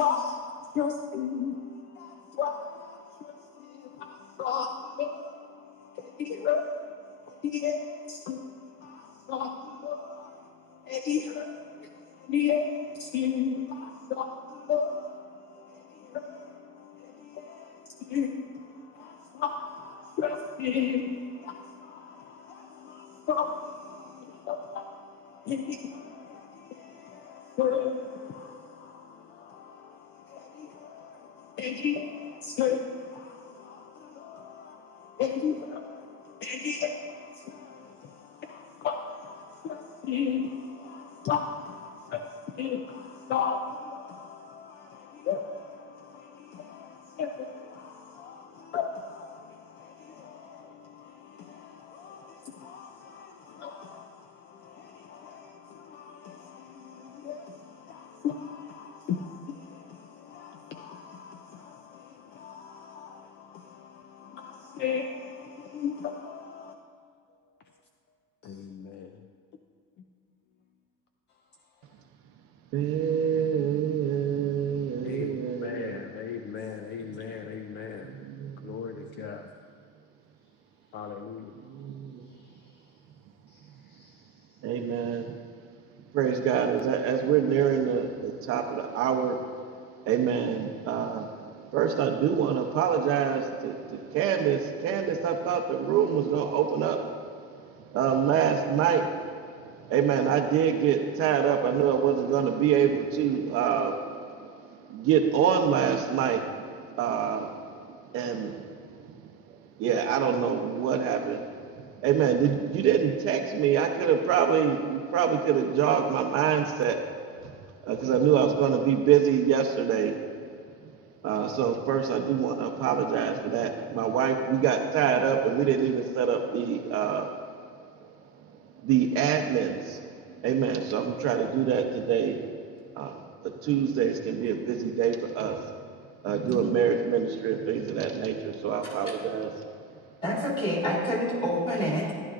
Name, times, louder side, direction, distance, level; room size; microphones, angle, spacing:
voice 1, 0.0-66.7 68.4-69.2 75.0-78.1 78.6-79.5 80.9-81.5 83.5-83.6 83.9-84.2, left 7 dB, 40° left, 0.4 m, -35 dB
voice 2, 72.7-76.0 78.2-79.1 81.7-82.2 84.6-85.3 86.1-89.4 90.1-91.3 91.7-97.0 97.9-99.1 99.6-104.0 104.4-104.5 104.9-106.4 107.0-107.6 108.1-108.5 109.8-111.4 111.8-117.0 117.8-120.1 121.2-127.3 128.8-130.0 130.4-132.4 133.0-133.2 133.6-135.6 136.2-139.5, right 8 dB, 50° right, 0.7 m, -25 dB
voice 3, 136.5-136.9 138.8-139.2 140.2-142.1, equal, 15° left, 2.4 m, -29 dB
14.0 x 11.0 x 2.5 m
cardioid pair, 160°, 29 cm